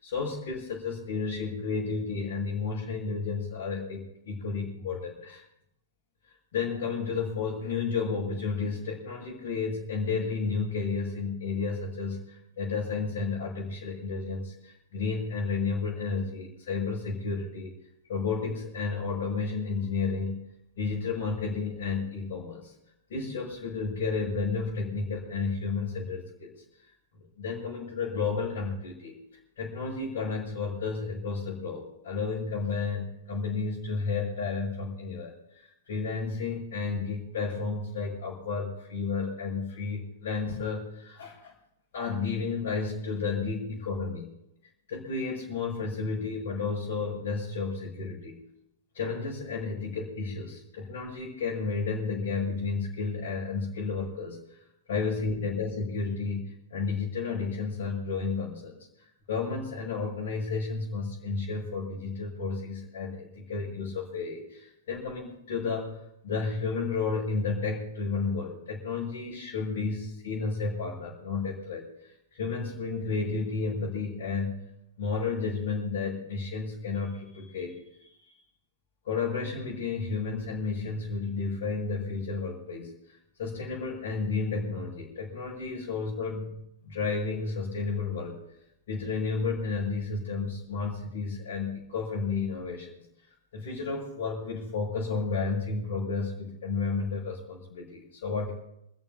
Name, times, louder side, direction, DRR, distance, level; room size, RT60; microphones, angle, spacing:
voice 1, 0.0-5.4 6.5-17.7 18.1-20.4 20.8-22.7 23.1-26.5 27.4-29.2 29.6-41.5 41.9-44.3 44.9-48.4 48.9-54.6 54.9-74.6 75.0-78.1 79.0-82.9 83.4-88.4 88.9-93.0 93.5-98.5, left 4 dB, 50° left, -7 dB, 6.3 m, -32 dB
27.0 x 14.5 x 2.9 m, 0.80 s
figure-of-eight pair, 105°, 0 cm